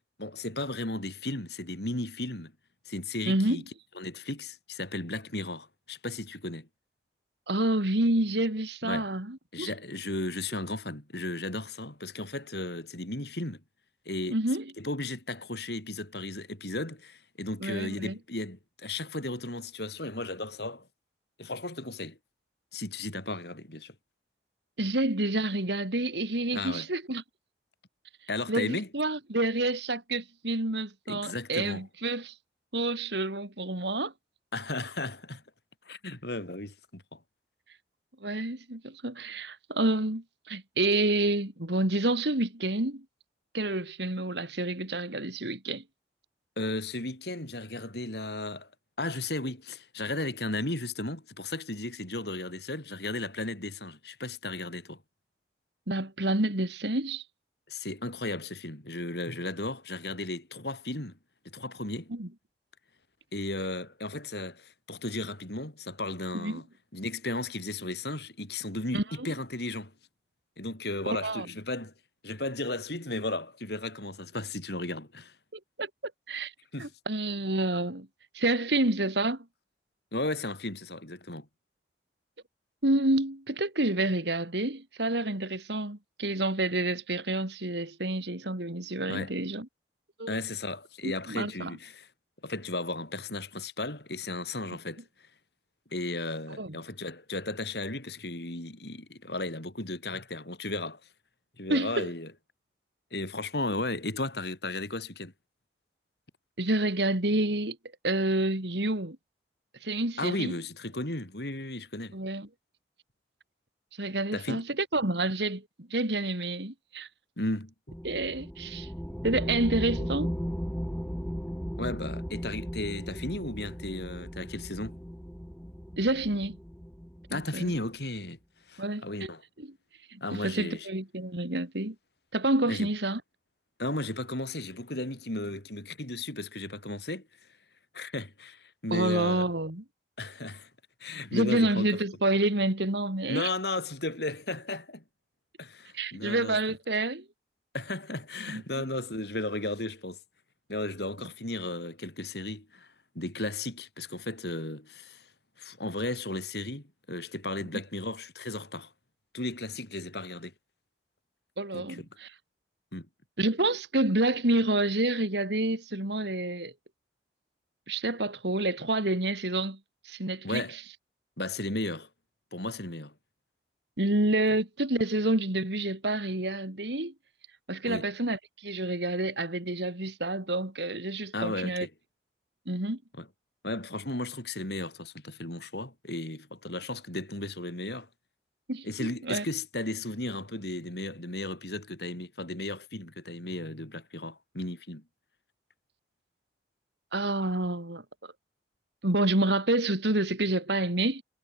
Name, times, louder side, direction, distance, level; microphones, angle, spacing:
voice 1, 0.2-2.5 2.9-3.6 3.9-6.7 8.8-9.1 9.5-13.6 14.0-14.4 14.8-20.9 21.4-22.2 22.7-23.9 26.5-26.9 28.3-28.9 31.1-31.8 34.5-35.4 35.9-37.2 46.6-48.7 49.0-55.0 57.7-61.1 61.4-62.1 63.3-66.7 66.9-69.9 70.6-71.9 72.2-75.3 76.7-76.9 80.1-81.5 89.1-89.3 90.3-92.1 92.4-95.0 95.9-101.0 101.6-102.3 103.1-105.3 110.2-112.2 114.3-114.6 117.4-118.0 121.8-125.0 127.3-128.4 128.7-129.4 130.2-130.9 132.7-132.9 133.8-137.3 137.9-139.5 140.2-140.7 141.0-141.9 143.3-145.0 145.6-146.6 147.7-150.2 150.7-152.9 153.1-155.3 155.6-158.9 159.3-160.5 161.7-162.0 162.9-163.1 170.4-170.8 171.4-172.1 172.5-173.1 177.9-178.1 181.3-181.9 183.2-183.3 183.6-188.1 188.8-195.0, left 2 dB, 70° left, 4.6 m, -35 dB
voice 2, 3.3-3.6 7.5-9.7 14.3-14.6 17.6-18.2 24.8-27.2 28.5-32.3 32.7-34.1 38.2-43.0 43.5-45.8 55.9-57.2 62.1-62.3 66.3-66.6 68.9-69.3 71.1-71.5 75.8-76.5 76.8-78.1 78.3-79.4 82.8-89.7 90.2-90.3 91.0-91.7 96.6-96.8 101.7-102.1 106.6-107.8 108.0-109.2 109.8-110.5 112.1-112.5 114.0-117.1 118.0-118.9 119.2-120.3 126.0-126.6 127.3-127.7 128.8-129.3 129.6-129.7 130.1-131.9 132.3-133.2 138.9-139.8 141.3-143.5 145.9-147.2 148.5-148.6 161.6-162.3 163.4-166.7 167.9-169.8 170.0-170.6 174.0-177.1 177.7-181.9 182.7-183.0 188.7-189.4 197.1-198.0 199.0-201.2, right 2 dB, 75° right, 3.3 m, -28 dB
sound 1, 117.9-127.9, equal, 5° left, 5.1 m, -37 dB
head